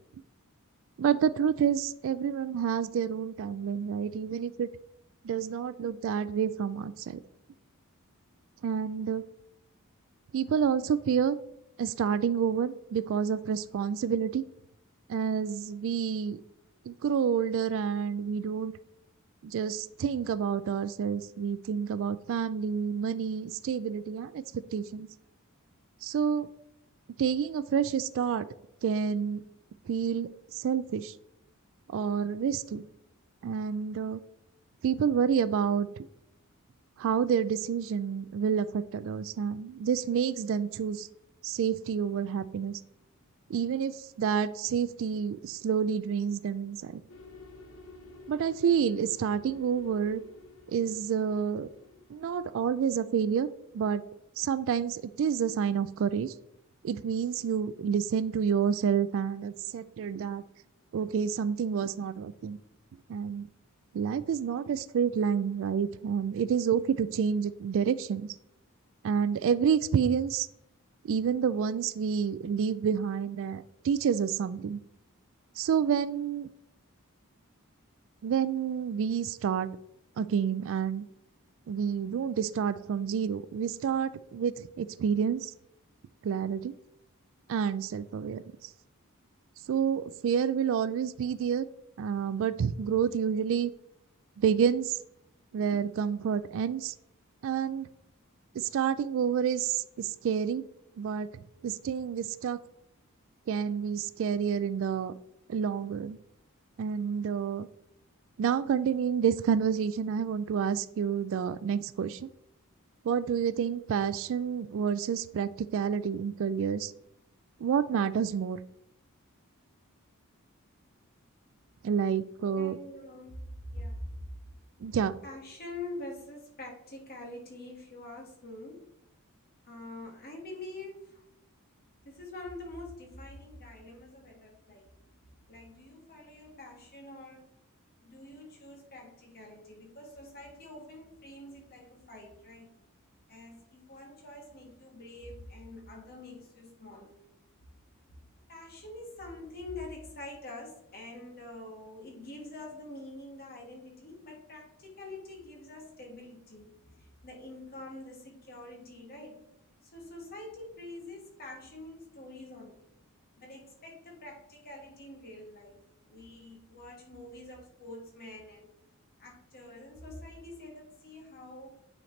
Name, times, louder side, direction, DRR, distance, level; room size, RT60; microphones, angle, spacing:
voice 1, 1.0-4.7 5.2-7.2 8.6-9.2 10.3-11.4 11.8-14.4 15.1-16.4 16.8-18.7 19.4-25.1 26.0-26.5 27.2-28.5 28.8-29.4 29.8-31.1 31.9-32.8 33.4-34.2 34.8-36.1 37.0-41.1 41.4-42.8 43.5-47.0 48.3-50.2 50.7-51.7 52.1-53.5 53.7-54.0 54.4-56.3 56.8-60.4 60.9-62.6 63.1-63.5 63.9-68.4 69.0-70.5 71.0-74.8 75.6-76.5 78.2-79.7 80.2-81.1 81.7-85.5 86.2-86.7 87.5-88.7 89.7-91.7 92.0-93.7 94.4-95.0 95.5-96.9 97.4-97.9 98.5-100.6 101.0-102.6 103.5-105.1 105.5-106.2 106.8-107.7 108.4-112.3 113.0-116.9 117.6-118.6 121.8-122.8 124.8-125.2, right 7 dB, 65° right, 16 dB, 0.3 m, -29 dB
sound 1, 47.1-54.2, left 2 dB, 65° left, 0.9 m, -53 dB
voice 2, 122.4-124.4 125.2-128.9 129.6-131.3 132.0-134.9 135.5-137.5 138.0-142.7 143.3-147.2 148.5-159.4 159.8-162.9 163.4-168.7 169.2-171.9, left 2 dB, 45° left, 0 dB, 1.7 m, -45 dB
9.1 x 4.3 x 3.2 m, 0.81 s
head